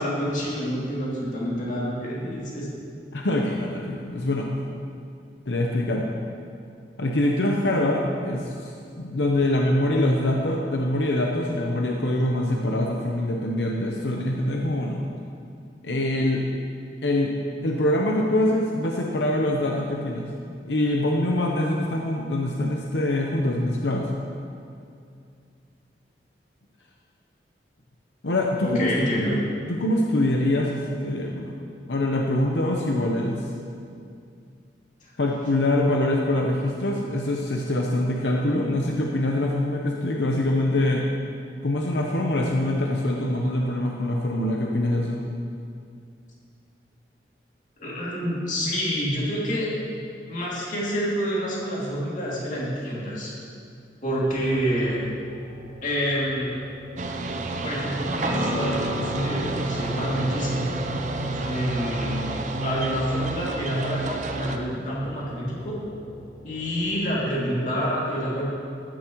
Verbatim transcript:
algo chico, no entiendo absolutamente nada de lo que dices. Ok, vale, vale. Pues bueno, te voy a explicar. Arquitectura en Harvard es donde la memoria y los datos, la memoria de datos y la memoria de código van separados de forma independiente. Esto lo tienes que entender como uno. El, el, el programa que tú haces va a separar los datos pequeños. Y Von Neumann es donde están, donde están este, juntos, mezclados. Ahora, ¿tú, Ok, cómo, entiendo. ¿tú cómo estudiarías ese cerebro? Ahora, la pregunta dos igual es calcular valores para registros. Esto es este, bastante cálculo. No sé qué opinas de la fórmula que estudié, que básicamente, como es una fórmula, simplemente resuelve un montón de problemas con una fórmula. ¿Qué opinas de eso? Mm, Sí, yo creo que más que hacer problemas con la fórmula es que la entiendas. Porque, em, por ejemplo, para muchos cuadráticos es muy difícil, para mí física. Mm, la, la fórmula era algo, algo de campo magnético y la pregunta era, bueno,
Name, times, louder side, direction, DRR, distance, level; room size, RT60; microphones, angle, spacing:
voice 1, 0.0-2.7 28.6-29.3 35.0-35.1 47.8-49.7 50.3-53.3 54.0-55.0 55.8-56.5 57.6-60.7 61.4-62.2 62.6-65.8 66.4-68.4, equal, 45° left, -6 dB, 2.5 m, -28 dB
voice 2, 3.1-4.5 5.5-6.1 7.0-8.7 9.0-15.0 15.8-16.5 17.0-17.3 17.6-20.3 20.7-24.1 28.2-28.9 29.8-31.5 31.9-33.5 35.2-41.1 41.6-45.2, left 1 dB, 85° left, 0 dB, 0.8 m, -24 dB
sound 1, 54.2-67.3, left 1 dB, 25° right, 2.1 m, -37 dB
sound 2, 57.0-64.6, right 2 dB, 45° right, 0.6 m, -30 dB
14.5 x 10.0 x 3.1 m, 2.4 s
head